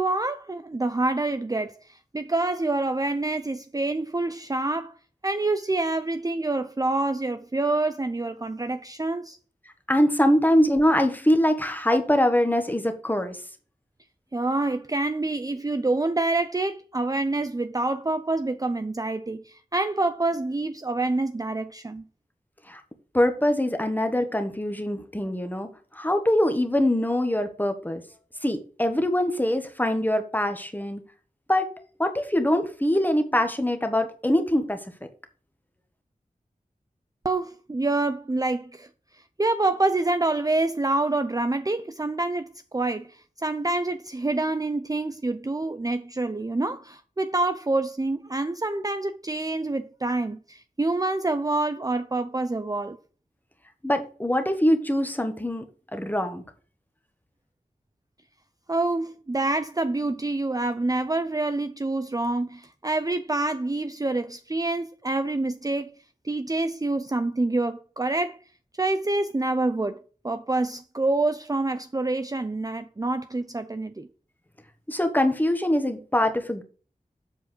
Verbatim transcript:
are, the harder it gets because your awareness is painful, sharp, and you see everything your flaws, your fears, and your contradictions. And sometimes, you know, I feel like hyper awareness is a curse. Yeah, it can be if you don't direct it. Awareness without purpose become anxiety, and purpose gives awareness direction. Purpose is another confusing thing, you know. How do you even know your purpose? See, everyone says find your passion, but what if you don't feel any passionate about anything specific? So your like your purpose isn't always loud or dramatic. Sometimes it's quiet. Sometimes it's hidden in things you do naturally, you know, without forcing, and sometimes it changes with time. Humans evolve or purpose evolve. But what if you choose something wrong? Oh, that's the beauty. You have never really choose wrong. Every path gives your experience. Every mistake teaches you something. Your correct choices never would. Purpose grows from exploration, not, not certainty. So confusion is a part of a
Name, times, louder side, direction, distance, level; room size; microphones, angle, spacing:
voice 1, 0.0-1.7 2.1-4.9 5.2-9.4 14.3-22.0 37.2-38.9 39.4-53.0 58.7-65.9 66.2-68.4 68.8-70.0 70.2-74.1, right 2 dB, 25° right, 0.5 m, -27 dB
voice 2, 9.9-13.4 22.7-22.8 23.1-28.0 28.4-31.0 31.5-31.7 32.0-34.8 53.8-55.6 55.9-56.4 74.9-76.6, left 1 dB, 10° left, 1.4 m, -23 dB
7.6 x 4.7 x 6.1 m
wide cardioid pair, 70°, 14 cm